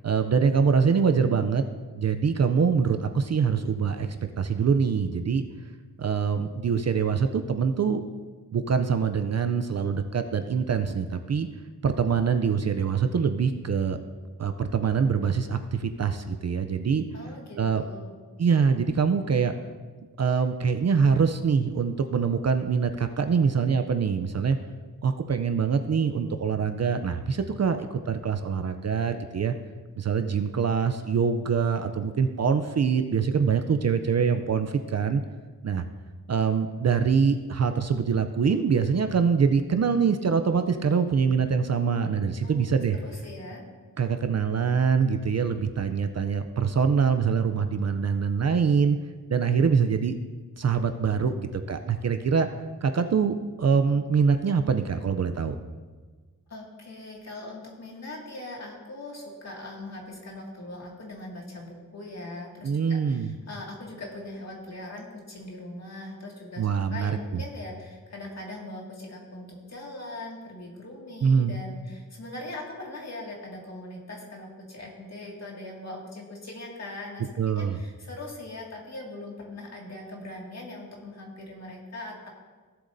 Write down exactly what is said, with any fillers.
Eee, dan yang kamu rasain ini wajar banget. Jadi kamu menurut aku sih harus ubah ekspektasi dulu nih. Jadi, mmm, di usia dewasa tuh temen tuh bukan sama dengan selalu dekat dan intens nih, tapi pertemanan di usia dewasa tuh lebih ke, eee, pertemanan berbasis aktivitas gitu ya. Jadi, Oh eee gitu. iya, jadi kamu kayak, eee, kayaknya harus nih untuk menemukan minat Kakak nih misalnya apa nih, misalnya, "Oh aku pengen banget nih untuk olahraga." Nah bisa tuh Kak ikutan kelas olahraga gitu ya, misalnya gym class, yoga, atau mungkin pound feet, biasanya kan banyak tuh cewek-cewek yang pound feet kan. Nah, mmm, dari hal tersebut dilakuin biasanya akan jadi kenal nih secara otomatis karena mempunyai minat yang sama. Nah dari situ bisa deh Seru sih ya. Kakak kenalan gitu ya, lebih tanya-tanya personal, misalnya rumah di mana dan lain-lain, dan akhirnya bisa jadi sahabat baru gitu, Kak. Nah kira-kira Kakak tuh, mmm, minatnya apa nih, Kak, kalau boleh tahu? Oke, kalau untuk minat ya aku suka, eee, menghabiskan waktu luang aku dengan baca buku ya, terus juga, Mmm. eee, aku juga punya hewan peliharaan kucing di rumah, terus juga Wah suka ya menarik tuh. mungkin ya kadang-kadang bawa kucing aku untuk jalan, pergi grooming, Mhm. dan sebenarnya aku pernah ya lihat ada komunitas kan waktu C F D itu ada yang bawa kucing-kucingnya kan. Nah sepertinya Betul. seru sih ya, tapi ya belum pernah ada keberanian ya untuk menghampiri mereka atau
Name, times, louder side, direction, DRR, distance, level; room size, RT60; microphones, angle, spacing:
voice 1, 0.0-1.6 1.9-4.1 4.4-5.5 6.0-8.0 8.5-11.5 11.8-14.0 14.4-17.0 17.6-17.8 18.4-19.5 20.2-24.6 25.0-29.5 30.0-35.2 35.6-35.8 36.3-43.0 44.0-49.0 49.3-50.1 50.6-52.5 52.8-55.6 62.6-63.3 66.6-67.4 71.2-71.5 77.4-77.8, right 6 dB, 50° right, 8 dB, 0.5 m, -24 dB
voice 2, 17.1-18.2 42.4-42.7 43.0-43.6 56.5-77.3 77.5-82.3, left 2 dB, 50° left, -2 dB, 2.1 m, -41 dB
16.5 x 7.9 x 2.6 m, 1.4 s
wide cardioid pair, 145°, 35 cm